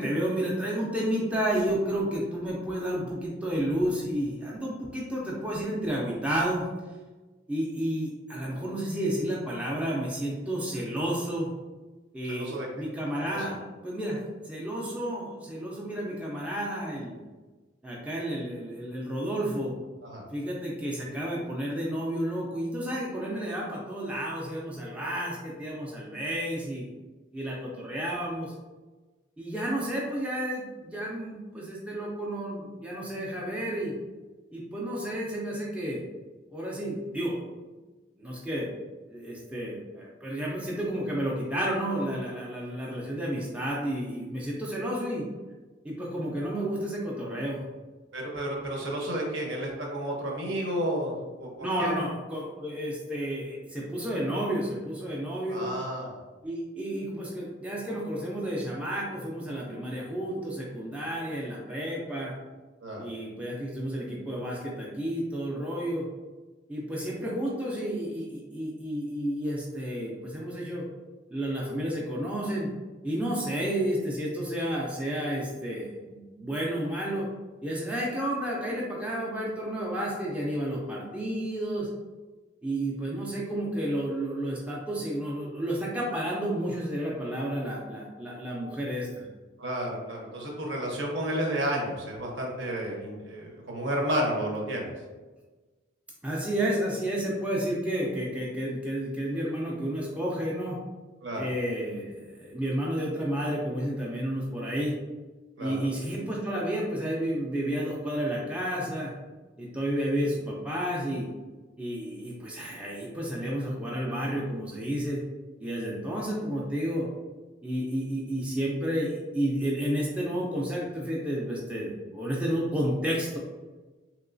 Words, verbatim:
Te veo, mira, traigo un temita y yo creo que tú me puedes dar un poquito de luz y ando un poquito, te puedo decir, entre agüitado y, y a lo mejor no sé si decir la palabra, me siento celoso. Eh, ¿Celoso de qué? Mi ¿Qué camarada, pasó? pues mira, celoso, celoso, mira, mi camarada, el, acá el, el, el, el- el Rodolfo, Ajá, fíjate que se acaba de poner de novio loco y tú sabes que con él me le daba para todos lados, íbamos al básquet, íbamos al base y, y la cotorreábamos. Y ya no sé, pues ya ya, mm, pues este loco no ya no se deja ver y y pues no sé, se me hace que ahora sí, digo, no es que, este, eh, pero ya me siento como que me lo quitaron, ¿no? La la la la la relación de amistad y y me siento celoso y y pues como que no me gusta ese cotorreo. pero pero pero, ¿celoso de quién? ¿Él está con otro amigo o con No, quién? no, co este, se puso de novio, se puso de novio. Ah, Y y y pues que ya es que nos conocemos desde chamacos, fuimos a la primaria juntos, secundaria, en la prepa, claro. y pues ya que estuvimos en el equipo de básquet aquí, todo el rollo. Y pues siempre juntos y y y y y y, este, pues hemos hecho la las familias se conocen, y no sé, este, si esto sea sea, este, bueno o malo, y es: "Ay, ¿qué onda? Cáele para acá, va a haber torneo de básquet", ya ni iban los partidos. Y pues no sé, como que lo lo lo está tosi lo lo lo está acaparando mucho, sería la palabra, la la la la mujer esta. Claro, claro. Entonces, tu relación con él es de años, es bastante in eh, como un hermano lo lo tienes. Así es, así es, se puede decir que que que que que que es mi hermano que uno escoge, ¿no? Claro, Eh, mi hermano de otra madre, como dicen también unos por ahí. Y y claro. sí, pues todavía, pues ahí vi vivía a dos cuadras de la casa, y todavía vive sus papás, y y y pues ahí, pues salíamos a jugar al barrio, como se dice. Y desde entonces, como te digo, y y y y siempre y en en este nuevo concepto, fíjate, pues, este, o en este nuevo contexto.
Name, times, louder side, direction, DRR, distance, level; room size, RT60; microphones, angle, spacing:
voice 1, 0.0-6.7 7.5-11.5 12.1-14.2 14.4-17.2 17.8-19.7 20.3-26.9 27.3-28.5 29.4-33.9 34.5-36.0 36.5-37.4 38.2-38.7 39.1-45.3 45.8-47.6 51.6-55.7 56.4-62.3 63.0-66.1 66.7-70.9 71.3-72.7 73.0-77.3 77.6-81.9 82.6-89.3 96.2-100.8 101.3-104.9 105.6-109.1 109.6-111.3 111.8-115.2 115.6-117.1 117.6-123.4, right 1 dB, 5° right, -4 dB, 0.4 m, -31 dB
voice 2, 12.3-12.7 13.3-13.5 20.0-20.3 48.1-52.0 55.5-56.2 62.8-63.1 89.6-94.9 101.2-101.5 105.6-105.8, right 1 dB, 65° right, -1 dB, 0.8 m, -31 dB
3.0 x 2.8 x 2.5 m, 1.3 s
head